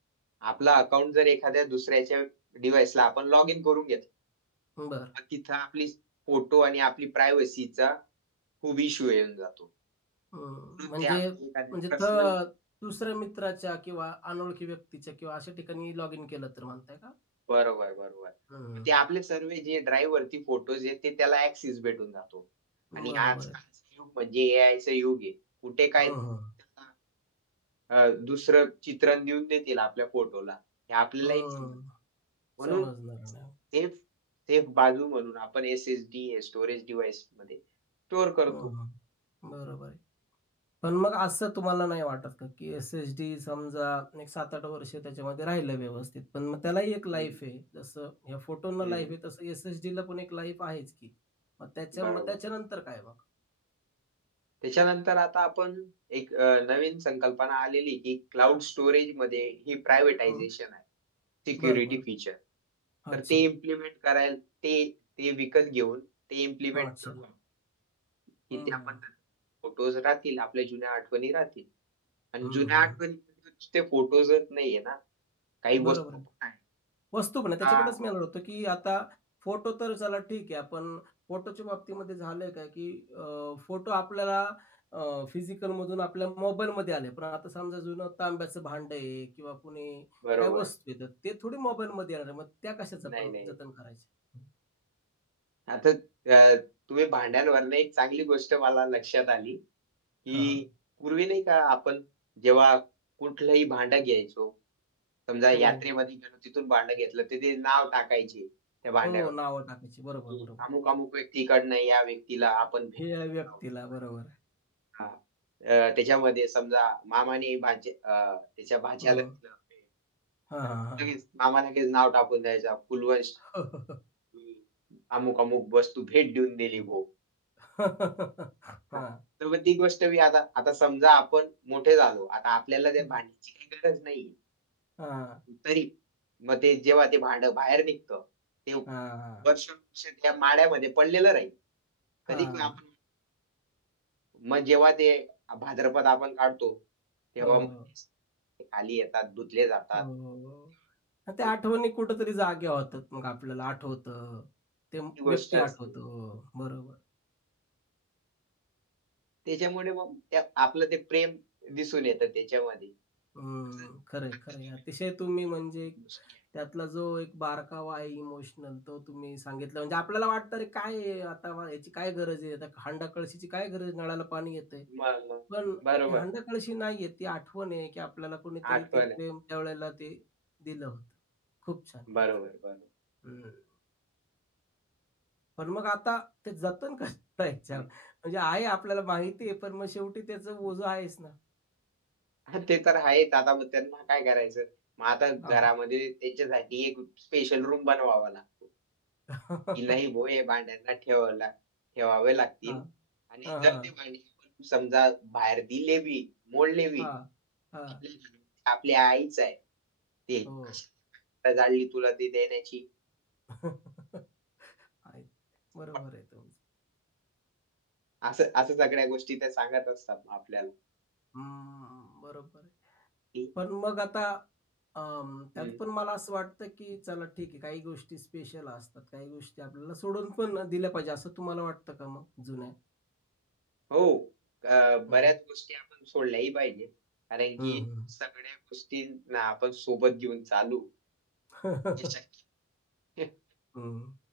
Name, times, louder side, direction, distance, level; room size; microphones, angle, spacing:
voice 1, 0.4-2.3 2.6-4.0 5.5-5.9 6.3-8.0 8.6-9.5 10.8-11.2 12.1-12.3 17.5-18.3 18.9-22.4 23.0-23.4 24.0-25.3 25.6-26.1 27.9-30.6 30.9-31.4 32.6-32.9 33.7-33.9 34.5-37.2 38.1-38.6 48.8-49.1 52.0-52.3 54.6-55.8 56.1-60.7 61.5-62.3 63.1-64.4 64.6-64.9 65.2-66.0 66.3-66.9 68.5-68.9 69.6-71.5 72.3-73.2 73.7-75.0 75.6-76.0 76.4-76.5 77.6-77.9 90.2-90.7 93.1-93.6 95.7-96.0 96.3-96.6 96.9-99.6 100.3-100.6 101.0-102.0 102.4-102.8 103.2-104.5 105.3-106.2 106.5-108.5 108.8-109.3 110.3-112.9 114.9-115.2 115.6-119.2 121.0-123.4 124.3-124.5 125.1-127.0 128.9-129.0 129.4-133.2 133.7-134.3 135.6-135.9 136.4-138.2 138.7-138.8 139.4-141.5 142.3-142.7 144.4-146.8 147.4-147.7 148.7-150.0 155.2-155.6 159.5-162.9 174.9-175.4 175.9-176.3 178.6-179.2 182.1-182.8 192.5-194.7 195.0-197.0 197.3-198.4 199.8-201.5 202.0-202.8 203.4-204.2 204.6-206.3 206.5-207.1 208.0-208.2 208.7-209.5 210.3-210.5 210.7-210.8 211.4-212.8 218.2-219.9 220.3-220.7 223.3-223.5 225.6-225.8 233.9-234.3 234.6-235.8 236.1-236.9 237.3-237.8 238.4-240.9 243.2-243.3, right 4 dB, 70° right, 0.6 m, -25 dB
voice 2, 4.8-5.1 10.3-11.4 11.7-12.5 12.8-17.1 18.5-18.9 22.9-23.6 26.0-26.4 31.2-31.9 32.7-33.5 38.5-38.9 39.4-40.0 40.8-46.1 46.3-50.8 51.8-53.1 60.3-60.5 61.6-61.9 63.0-63.4 66.7-67.2 68.5-68.9 72.4-72.9 75.8-76.1 77.1-79.1 79.4-81.0 81.3-90.0 90.4-93.9 94.3-94.4 100.3-100.6 105.5-105.8 109.0-110.6 113.0-114.3 119.0-119.3 120.5-121.1 123.5-123.8 127.6-129.2 133.0-133.1 135.0-135.4 138.9-139.5 142.3-142.7 147.4-147.8 149.9-150.7 151.3-154.5 154.9-157.0 163.3-165.9 166.5-174.8 175.5-175.8 176.1-180.2 180.6-181.0 181.6-182.1 183.2-183.6 185.6-191.3 195.4-195.6 199.3-199.8 202.6-202.9 203.4-203.8 207.0-207.2 207.7-208.0 210.4-210.7 213.6-213.8 214.1-214.2 214.6-214.7 215.1-215.2 215.7-216.4 221.3-222.5 223.6-224.4 224.9-228.8 229.1-232.7 235.1-235.2 237.6-238.1 241.5-242.1 243.7-244.1, equal, 10° left, 0.5 m, -35 dB
2.7 x 2.6 x 3.0 m
head